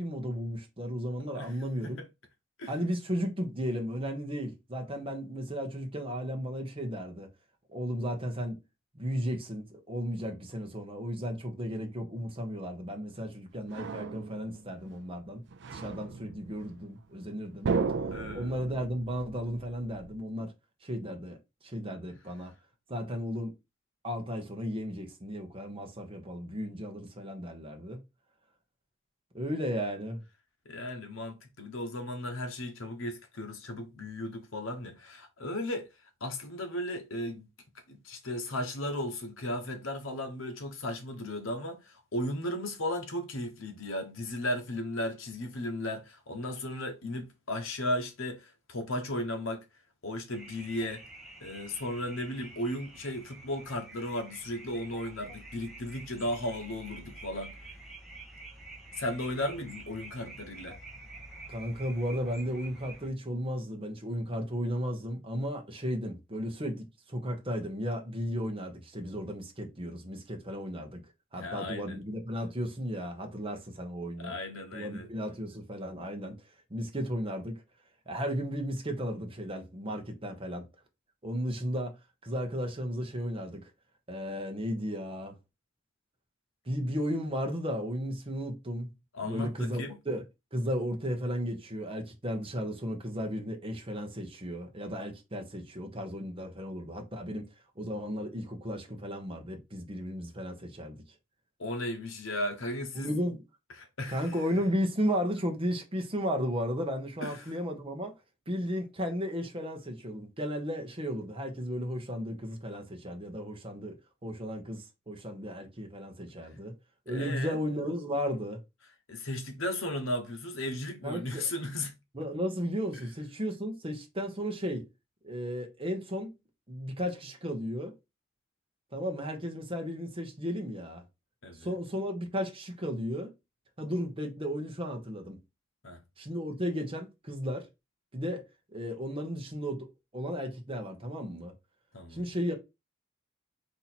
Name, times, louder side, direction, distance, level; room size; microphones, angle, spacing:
voice 1, 0.0-2.0 2.7-7.3 7.7-8.6 8.9-15.4 15.7-17.7 18.3-20.5 20.8-21.4 21.6-22.5 22.9-23.5 24.0-28.0 29.3-30.2 61.5-71.0 71.3-74.4 74.7-76.3 76.7-77.6 78.1-80.7 81.2-83.7 84.1-85.4 86.6-88.9 89.2-90.2 90.5-97.5 97.8-101.0 102.9-103.4 104.1-108.1 108.5-116.7 117.1-118.6 121.0-121.5 122.1-124.9 125.2-126.3 126.7-127.9 128.9-131.0 131.5-133.3 133.8-135.4 136.2-137.7 138.1-138.4 138.7-141.5 142.1-142.5, equal, 25° right, 0.9 m, -34 dB
sound 1, 13.7-14.7 15.5-17.0 17.6-20.1, right 4 dB, 55° right, 0.4 m, -35 dB
voice 2, 18.1-18.5 30.6-35.9 36.2-37.5 37.9-49.6 50.0-51.0 51.4-57.5 59.0-60.8 71.4-72.0 74.2-75.1 89.1-89.5 89.8-90.0 101.6-103.1 103.8-104.3 107.2-107.4 117.1-117.6 119.1-121.9 131.4-131.8 135.8-136.0 141.9-142.3, left 1 dB, 75° left, 1.1 m, -35 dB
sound 2, 50.3-63.1, right 2 dB, ahead, 1.0 m, -48 dB
4.1 x 2.9 x 4.2 m
head